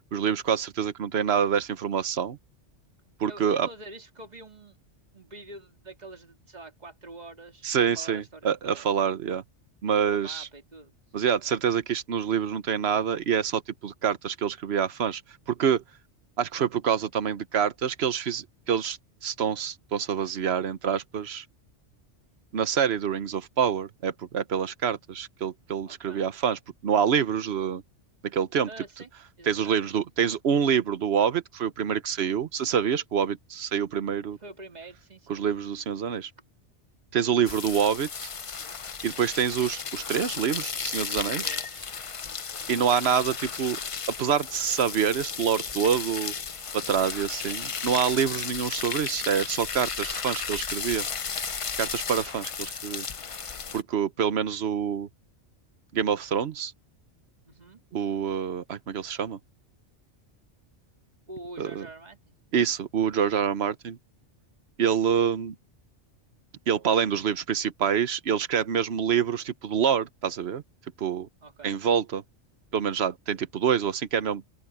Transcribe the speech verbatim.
Os livros quase certeza que não têm nada desta informação. Porque... Eu estou a dizer isto porque eu vi um, um vídeo daquelas de, sei lá, quatro horas. Sim, sim, a, a falar, yeah. Mas... Mas, yeah, de certeza que isto nos livros não tem nada e é só tipo de cartas que ele escrevia a fãs. Porque acho que foi por causa também de cartas que eles, fiz, que eles estão-se estão-se a basear, entre aspas, na série do Rings of Power. É, por, é pelas cartas que ele, que ele escrevia a fãs, porque não há livros de, daquele tempo. Uh, tipo, sim, tens, os livros do, tens um livro do Hobbit, que foi o primeiro que saiu. Você sabias que o Hobbit saiu primeiro, foi o primeiro sim, com sim. os livros do Senhor dos Anéis? Tens o livro do Hobbit. E depois tens os, os três livros do Senhor dos Anéis. E não há nada, tipo... Apesar de se saber este lore todo para trás e assim, não há livros nenhum sobre isso. É só cartas de fãs que ele escrevia. Cartas para fãs que ele escrevia. Porque pelo menos o Game of Thrones, uhum. o... Uh, ai, como é que ele se chama? O George uh, R. R. Martin? Isso, o George R. R. Martin. Ele... Uh, Ele, para além dos livros principais, ele escreve mesmo livros tipo de lore, estás a ver? Tipo, okay. em volta. Pelo menos já tem tipo dois ou assim, que é mesmo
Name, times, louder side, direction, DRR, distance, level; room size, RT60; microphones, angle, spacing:
voice 1, 0.1-2.4 3.2-3.7 7.6-9.4 9.8-10.5 11.1-15.2 15.5-15.8 16.4-21.4 22.5-27.8 28.2-28.7 29.5-34.4 35.3-36.3 37.1-38.3 39.0-41.6 42.7-43.8 44.2-46.3 46.7-51.1 51.8-53.1 53.7-55.1 55.9-56.7 57.9-59.4 61.6-61.9 62.5-64.0 64.8-65.5 66.7-70.6 71.0-71.3 71.6-72.2 72.7-74.4, right 8 dB, 65° right, 1.2 m, -26 dB
voice 2, 3.3-4.8 5.1-8.9 10.1-10.9 25.8-26.3 28.6-29.1 29.4-29.8 34.4-35.5 41.4-41.8 42.3-42.4 57.5-57.9 61.3-62.4 71.4-71.8, right 2 dB, 35° right, 2.4 m, -46 dB
sound 1, 37.5-53.8, left 6 dB, 35° left, 0.6 m, -34 dB
open air
omnidirectional pair, 1.2 m